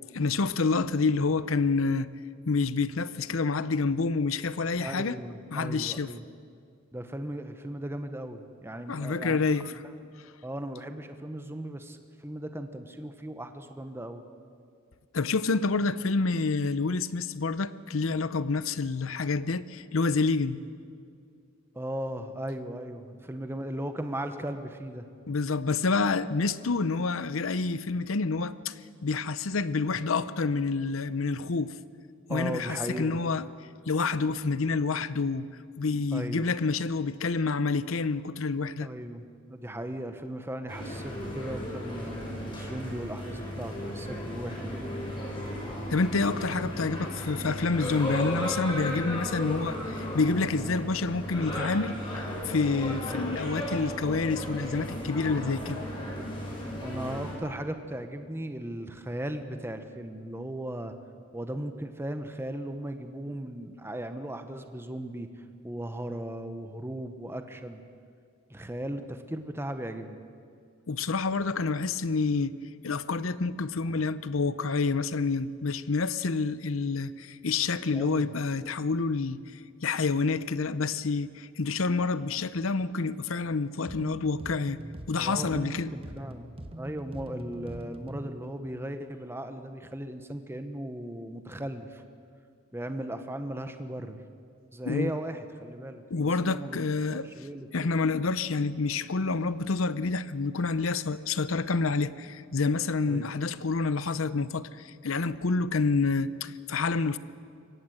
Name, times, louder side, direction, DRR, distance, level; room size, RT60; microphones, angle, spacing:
voice 1, 0.1-2.1 2.5-5.2 5.5-6.1 8.9-9.7 15.1-20.6 25.3-28.7 29.0-31.8 32.3-33.4 33.9-35.5 35.8-38.9 45.9-52.0 52.4-55.8 70.9-72.5 72.8-79.4 79.8-84.8 85.1-85.9 94.9-95.1 96.1-97.3 97.7-107.2, left 4 dB, 75° left, 15 dB, 0.7 m, -28 dB
voice 2, 4.8-6.2 6.9-9.7 10.4-12.0 12.2-14.2 21.7-25.1 32.3-33.2 36.1-36.5 38.8-44.8 53.1-53.4 56.5-60.9 61.3-65.3 65.6-67.8 68.5-70.2 77.9-78.3 85.2-86.5 86.8-92.0 92.7-94.2 94.7-96.8 97.1-97.9 103.1-103.3, right 1 dB, 10° right, 8 dB, 1.0 m, -37 dB
sound 1, 40.7-57.3, left 1 dB, 25° left, 6.0 m, -35 dB
sound 2, 83.9-88.4, right 1 dB, 30° right, 1.4 m, -42 dB
23.5 x 17.5 x 8.0 m, 2.3 s
head